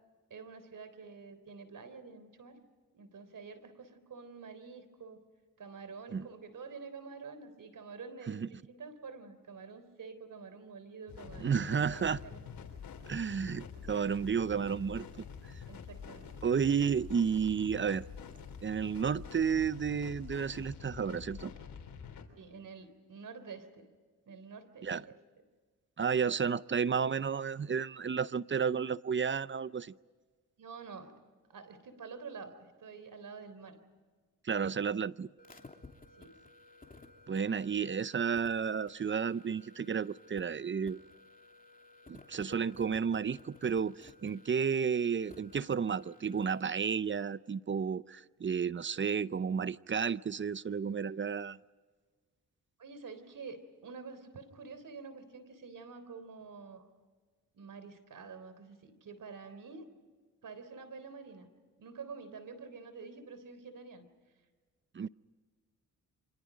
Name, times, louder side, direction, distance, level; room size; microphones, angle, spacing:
voice 1, 0.3-2.6 2.9-5.2 5.6-12.4 13.7-13.8 15.7-16.4 22.4-23.9 24.3-25.2 30.6-31.1 31.5-33.8 36.2-36.4 52.8-56.9 57.5-59.9 60.4-61.5 61.8-64.0, right 5 dB, 65° right, 3.7 m, -48 dB
sound 1, 11.1-22.2, left 6 dB, 85° left, 3.4 m, -47 dB
voice 2, 11.4-12.2 13.1-15.1 16.4-18.0 18.6-21.5 24.8-25.0 26.0-29.9 34.4-35.3 37.3-41.0 42.1-51.6 64.9-65.1, right 6 dB, 35° right, 0.6 m, -32 dB
sound 2, 35.4-46.7, left 2 dB, 25° left, 2.9 m, -56 dB
29.5 x 25.5 x 5.1 m
cardioid pair, 65°, 34 cm